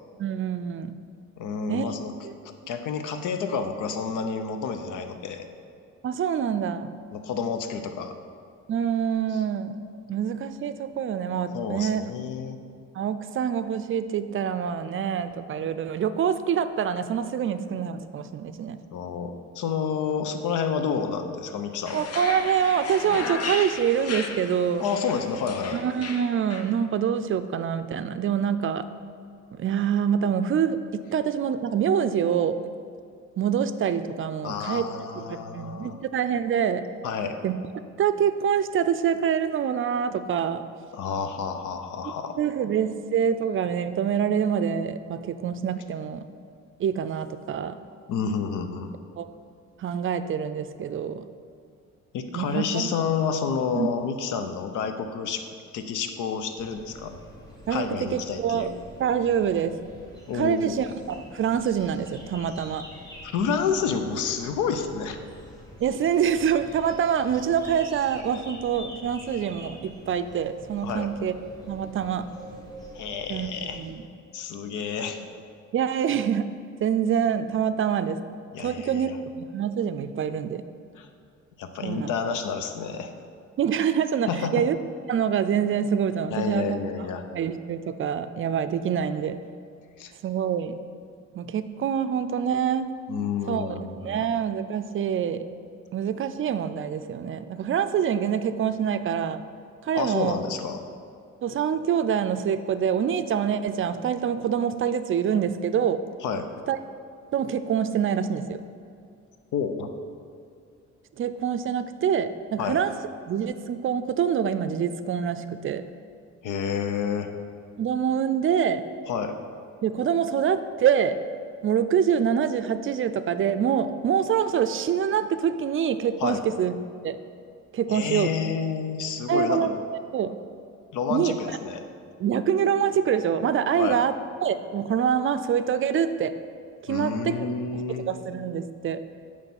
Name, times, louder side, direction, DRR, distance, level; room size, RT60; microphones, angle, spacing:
voice 1, 0.2-0.9 1.7-1.9 2.2-2.3 6.0-6.9 8.7-9.7 10.1-12.0 12.9-18.8 21.9-24.8 25.7-28.8 29.5-32.6 33.4-34.9 35.2-36.8 37.4-37.6 38.0-40.6 42.0-46.2 46.8-47.8 49.2-49.3 49.8-51.2 52.3-52.9 53.8-53.9 57.7-58.7 59.0-59.8 60.3-62.8 65.8-71.3 71.7-72.3 73.3-74.1 75.7-76.5 76.8-78.2 78.6-79.1 79.4-80.6 81.8-82.1 83.6-84.8 85.1-86.8 87.3-89.4 90.2-90.8 91.3-92.9 93.5-93.8 94.0-95.4 95.9-99.4 99.9-100.4 101.4-106.0 106.7-106.8 107.3-108.6 111.2-112.9 113.3-115.8 117.8-118.8 119.8-121.2 121.6-126.8 127.0-127.2 127.7-128.3 129.3-129.7 130.1-130.4 131.1-131.3 132.2-134.1 134.4-136.3 136.8-137.3 137.7-139.0, right 8 dB, 45° right, 11 dB, 0.4 m, -25 dB
voice 2, 1.4-2.1 2.7-5.5 7.1-8.1 9.3-9.4 11.5-12.6 18.9-22.0 24.8-25.8 34.4-36.0 37.0-37.4 40.9-42.4 48.1-48.9 52.1-55.4 55.7-57.2 57.7-58.8 60.3-60.8 63.2-65.2 70.8-71.1 72.9-73.8 74.3-75.2 78.5-79.2 81.0-81.1 81.6-83.1 84.3-84.5 86.3-87.2 90.0-90.1 93.1-94.2 100.0-100.8 106.2-106.4 109.5-109.9 112.6-112.8 116.4-117.3 119.1-119.3 126.2-126.4 127.9-129.7 130.9-131.9 133.8-134.0 136.9-138.1, left 6 dB, 85° left, 7 dB, 0.7 m, -29 dB
sound 1, 21.9-26.7, left 4 dB, 55° left, 0.7 m, -35 dB
sound 2, 56.6-73.9, equal, 10° left, 1.4 m, -46 dB
9.0 x 3.2 x 5.9 m, 2.4 s
cardioid pair, 90°, 30 cm